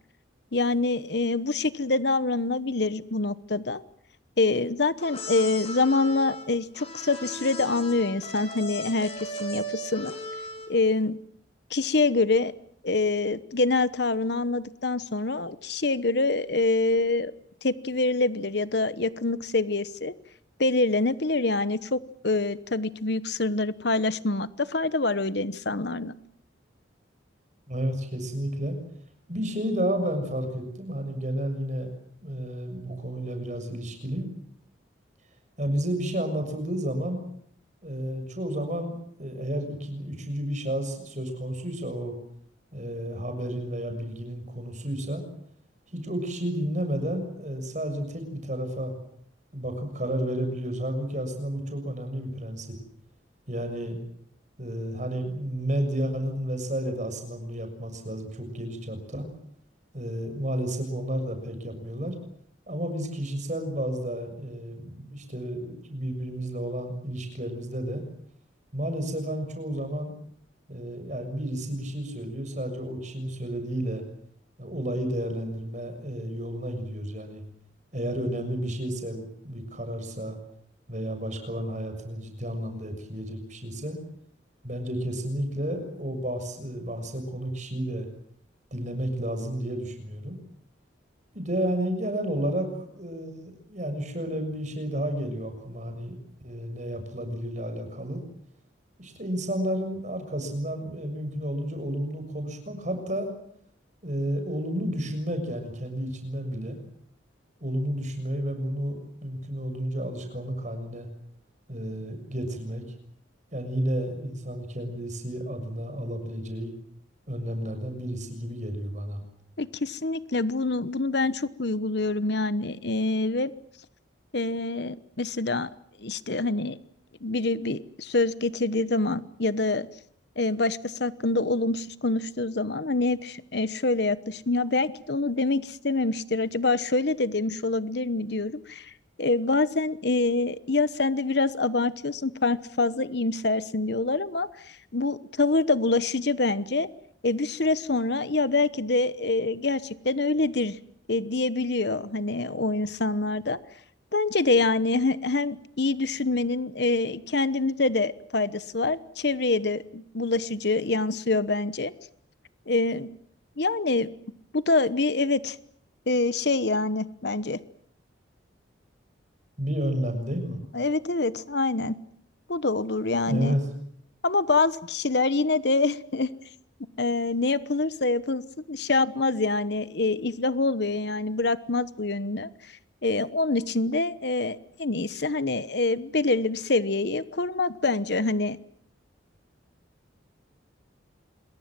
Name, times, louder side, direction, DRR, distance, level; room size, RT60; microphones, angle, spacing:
voice 1, 0.5-3.8 4.4-10.2 10.7-11.2 11.7-12.5 12.8-17.3 17.6-20.1 20.6-26.1 119.6-123.5 124.3-125.7 126.0-126.8 127.2-129.9 130.4-138.9 139.2-146.9 147.2-150.8 151.1-153.6 154.1-161.9 162.7-163.1 163.6-164.1 164.5-165.6 166.1-167.6 170.7-172.0 172.5-173.6 174.2-176.3 177.0-178.4 178.7-182.5 183.0-188.6, left 3 dB, 60° left, 15 dB, 1.0 m, -25 dB
sound 1, 5.0-10.9, equal, 30° left, 5.1 m, -37 dB
voice 2, 27.7-28.8 29.3-31.9 32.2-34.3 35.6-37.2 37.8-42.1 42.7-45.2 45.9-48.9 49.5-52.8 53.5-54.0 54.6-59.3 59.9-62.2 62.7-68.0 68.7-70.1 70.7-74.0 74.6-77.4 77.9-80.4 80.9-84.0 84.6-88.1 88.7-90.4 91.3-96.2 96.4-98.2 99.0-103.3 104.0-106.8 107.6-111.1 111.7-112.8 113.5-116.7 117.3-119.2 169.6-170.6 173.2-173.6, right 1 dB, 40° right, 6 dB, 6.9 m, -31 dB
27.5 x 22.0 x 7.7 m, 0.67 s
head